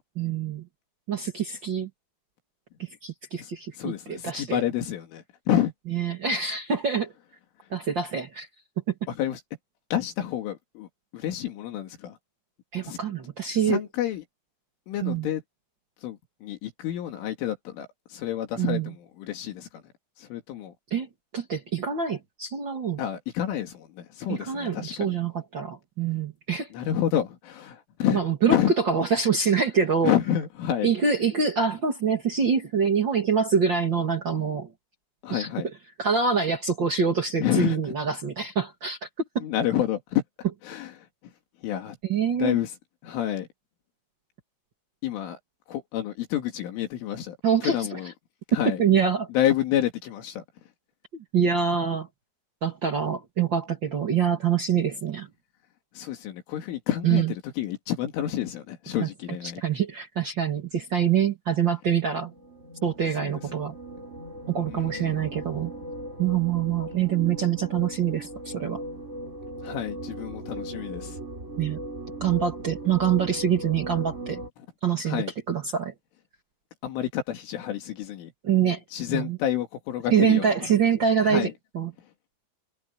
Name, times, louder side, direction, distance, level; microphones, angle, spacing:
voice 1, 0.1-0.6 1.1-1.9 2.8-4.6 5.9-7.1 7.7-8.5 12.7-13.8 15.0-15.3 18.6-18.9 20.9-21.1 21.3-23.0 24.3-26.7 28.1-28.6 28.8-30.1 30.8-34.7 35.3-35.5 36.0-39.0 39.3-39.4 42.0-42.6 47.4-47.7 48.8-49.3 51.3-52.1 52.6-55.3 57.0-57.3 59.0-59.1 59.6-62.3 62.8-63.7 64.5-65.7 66.2-68.8 71.6-71.8 72.2-74.4 74.8-75.9 78.4-78.8 79.1-79.4 80.1-81.5 81.7-81.9, right 7 dB, 75° right, 1.0 m, -25 dB
voice 2, 3.4-5.7 9.1-9.4 9.9-12.2 12.8-13.0 13.6-14.2 14.9-15.4 16.0-19.7 20.2-20.7 23.0-25.2 26.7-28.2 28.5-28.7 30.0-30.9 35.2-35.7 37.4-37.8 39.4-40.2 40.6-41.1 41.6-42.0 42.3-42.7 43.0-43.5 45.0-45.4 45.7-47.4 47.6-48.1 48.5-48.8 49.3-50.4 55.9-59.6 63.1-63.3 64.7-65.2 69.6-71.2 75.1-75.3 76.8-78.3 78.9-80.7 81.2-81.5, left 11 dB, 80° left, 4.9 m, -29 dB
sound 1, 62.0-74.5, right 1 dB, 15° right, 5.9 m, -38 dB
omnidirectional pair, 5.6 m